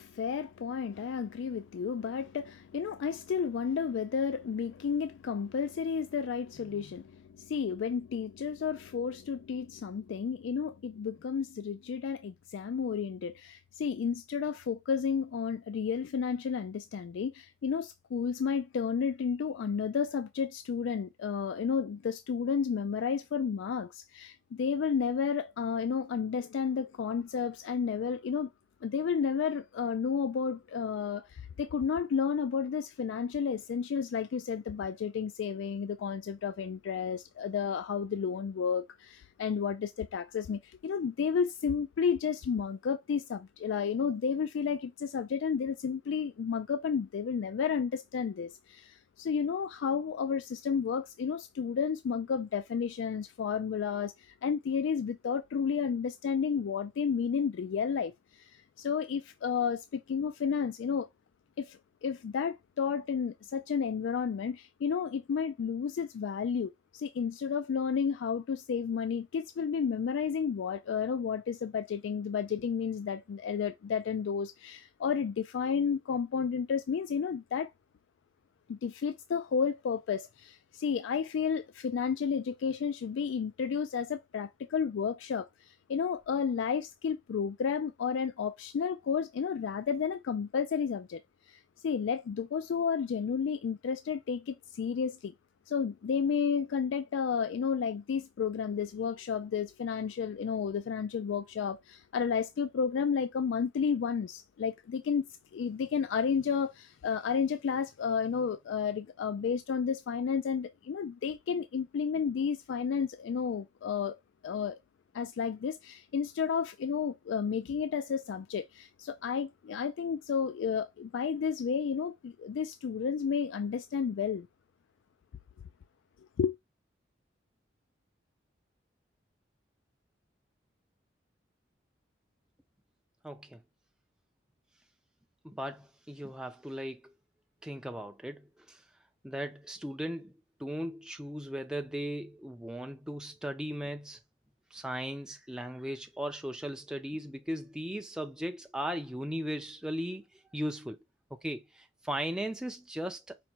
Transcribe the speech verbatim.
Fair point, I agree with you, but you know, I still wonder whether making it compulsory is the right solution. See, when teachers are forced to teach something, you know, it becomes rigid and exam oriented. See, instead of focusing on real financial understanding, you know, schools might turn it into another subject student. Uh, you know, the students memorize for marks. They will never, uh, you know, understand the concepts and never, you know, they will never uh, know about uh, they could not learn about this financial essentials, like you said, the budgeting, saving, the concept of interest, uh, the how the loan work, and what does the taxes mean. You know, they will simply just mug up the subject, like, you know, they will feel like it's a subject and they'll simply mug up and they will never understand this. So you know how our system works, you know, students mug up definitions, formulas, and theories without truly understanding what they mean in real life. So if uh, speaking of finance, you know, if if that taught in such an environment, you know, it might lose its value. See, instead of learning how to save money, kids will be memorizing what, uh, you know, what is the budgeting. The budgeting means that, uh, that that and those, or a defined compound interest means, you know, that defeats the whole purpose. See, I feel financial education should be introduced as a practical workshop, you know, a life skill program or an optional course, you know, rather than a compulsory subject. See, let those who are genuinely interested take it seriously. So they may conduct, uh, you know, like this program, this workshop, this financial, you know, the financial workshop, or a life skill program, like a monthly once. Like they can, they can arrange a uh, arrange a class, uh, you know, uh, reg- uh, based on this finance, and you know, they can implement these finance, you know, uh, uh, as like this, instead of, you know, uh, making it as a subject. So i i think so, uh, by this way, you know, the students may understand well. Okay, but you have to like think about it, that student don't choose whether they want to study maths, science, language, or social studies because these subjects are universally useful. Okay, finance is just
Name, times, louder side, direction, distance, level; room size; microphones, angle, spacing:
voice 1, 0.0-28.5 28.8-61.1 61.6-77.7 78.7-91.2 91.5-95.3 95.7-105.3 105.5-114.2 114.4-114.8 115.1-124.5 126.4-126.6, left 6 dB, 75° left, 0.3 m, -32 dB
voice 2, 133.2-133.6 135.4-137.1 137.6-138.8 139.2-140.3 140.6-144.2 144.7-151.0 151.3-153.4, equal, 5° right, 0.4 m, -37 dB
5.2 x 2.1 x 4.4 m
head